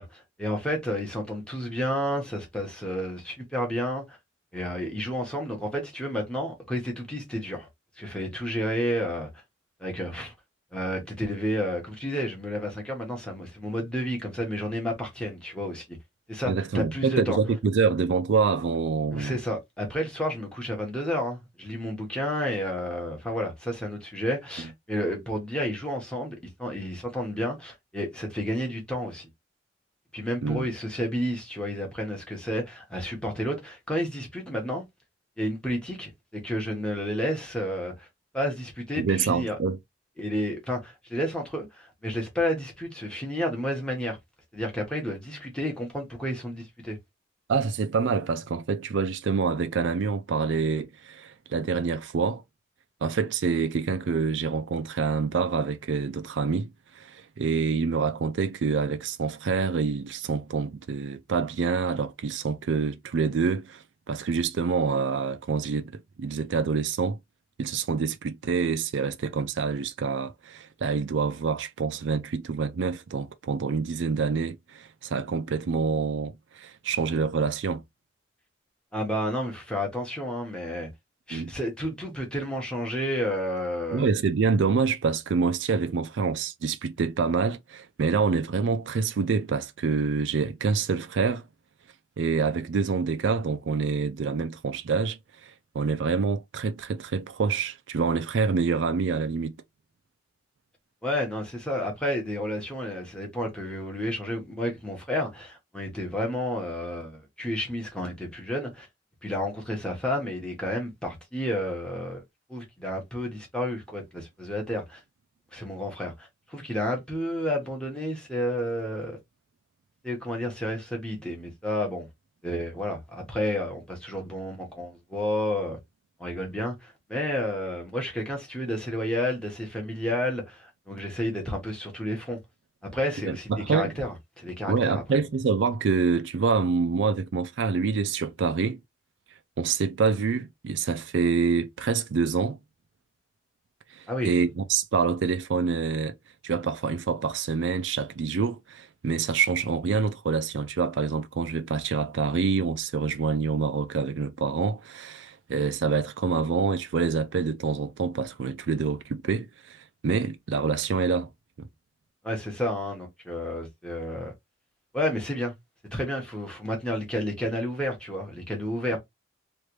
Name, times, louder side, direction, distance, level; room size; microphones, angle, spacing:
voice 1, 0.0-4.2 4.5-7.7 8.0-9.3 9.8-10.3 10.7-15.8 16.3-17.4 19.1-29.3 30.1-34.8 35.4-38.1 38.3-39.6 40.2-44.2 44.5-47.0 78.9-80.9 81.3-84.1 101.0-108.9 109.2-112.2 112.5-115.0 115.5-119.1 120.0-122.1 122.4-125.8 126.2-132.4 132.9-135.2 144.1-144.3 162.2-164.3 164.9-165.5 165.9-169.0, equal, 5° left, 1.1 m, -31 dB
voice 2, 16.5-19.4 30.4-30.7 39.0-39.8 47.5-52.4 53.0-56.7 57.0-67.2 67.6-77.8 81.3-81.5 83.9-91.4 92.2-99.5 133.3-133.9 134.7-138.8 139.6-142.6 143.9-146.1 146.4-161.3 161.6-161.7, right 5 dB, 80° right, 0.4 m, -26 dB
3.2 x 2.5 x 3.0 m
head